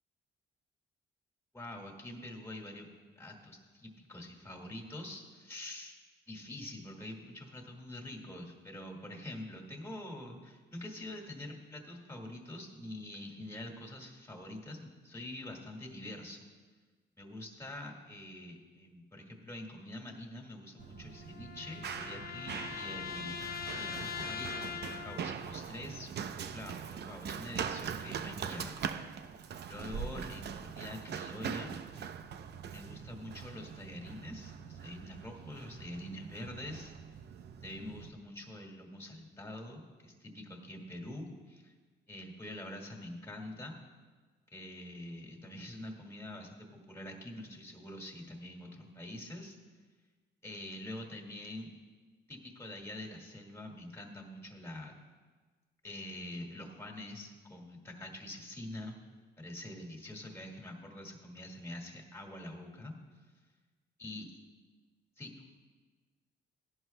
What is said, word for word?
Wow, aquí en Perú hay varios platos típicos y favoritos. Difícil, porque hay muchos platos muy ricos. Pero, por ejemplo, tengo. Nunca he sido de tener platos favoritos ni en general cosas favoritas. Soy bastante diverso. Me gusta, eh, em, por ejemplo, en comida marina, me gusta mucho el ceviche, el teriyaki y el, y el arroz con mariscos. Wow, esos tres, wow, wow, es una elección que no hay pierde. Luego, en comida criolla, me gustan mucho los tallarines, los tallarines rojos, los tallarines verdes. También me gusta mucho el lomo saltado, que es típico aquí en Perú. El pollo a la brasa me encanta, que también es una comida bastante popular aquí, no estoy seguro si también en otros países. Eh, luego también, típico de allá de la selva, me encanta mucho la, eh, los juanes con tacacho y cecina. Parece delicioso, cada vez que me acuerdo de esa comida se me hace agua a la boca. Y sí,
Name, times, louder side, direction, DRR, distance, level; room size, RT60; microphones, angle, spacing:
voice 1, 1.5-2.9 3.2-6.0 6.3-16.4 17.2-26.1 26.5-28.8 29.7-31.8 32.7-36.9 37.6-41.7 42.1-43.8 44.5-49.6 50.4-51.7 52.3-54.9 55.8-59.0 59.4-62.9 64.0-64.3 65.2-65.5, left 1 dB, 10° left, 1 dB, 2.0 m, -45 dB
sound 1, 20.8-25.5, left 7 dB, 50° left, 0.8 m, -42 dB
Run, 20.8-38.1, right 7 dB, 55° right, 0.6 m, -42 dB
17.0 x 11.0 x 2.2 m, 1.4 s
cardioid pair, 90°, 20 cm